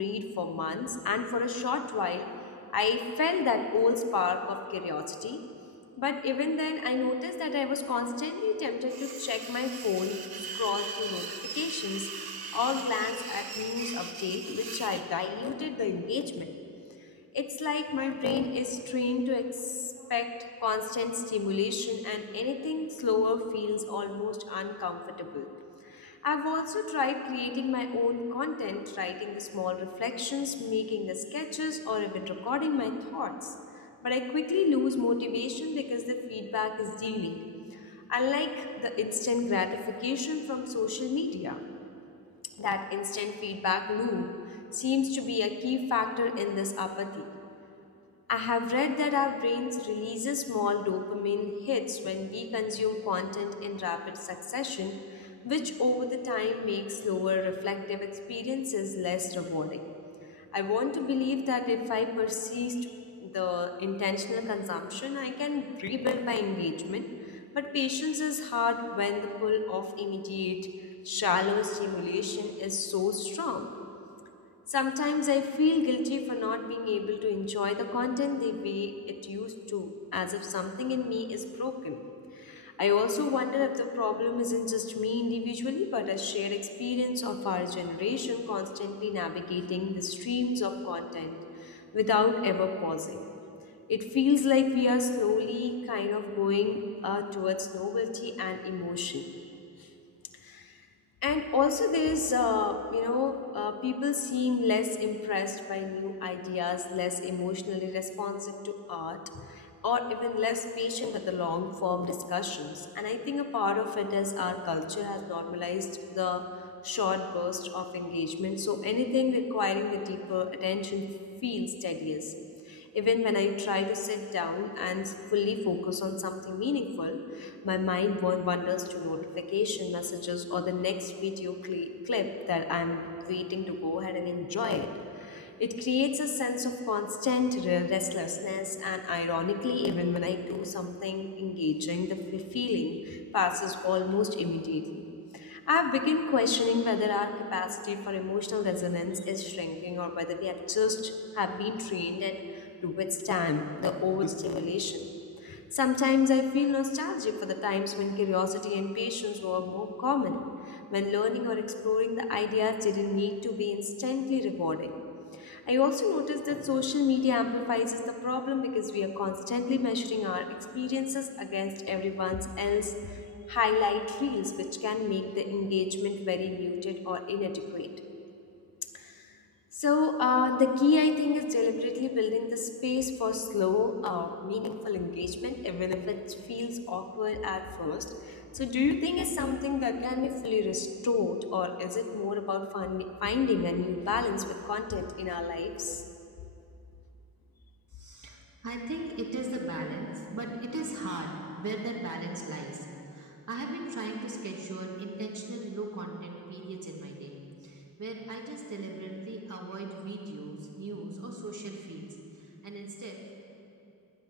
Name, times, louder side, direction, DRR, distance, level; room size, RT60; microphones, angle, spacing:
voice 1, 0.0-5.4 6.0-10.2 10.6-16.6 17.3-25.5 25.8-33.5 34.0-37.4 37.7-41.6 42.6-44.3 44.7-47.3 48.3-59.8 60.4-62.9 63.2-70.6 71.0-73.7 74.7-82.0 82.4-93.2 93.9-99.3 100.4-100.7 101.2-116.4 116.8-121.0 121.4-122.3 122.7-134.9 135.2-145.1 145.3-155.1 155.4-164.9 165.3-170.5 170.7-177.9 178.9-179.2 179.7-186.2 186.5-196.0, left 5 dB, 70° left, 7 dB, 1.1 m, -30 dB
sound 1, 8.9-15.0, right 6 dB, 90° right, 1.1 m, -40 dB
voice 2, 197.9-212.0 212.3-213.3, right 2 dB, 55° right, 0 dB, 2.5 m, -38 dB
18.5 x 10.5 x 7.6 m, 2.7 s
wide cardioid pair, 125°, 36 cm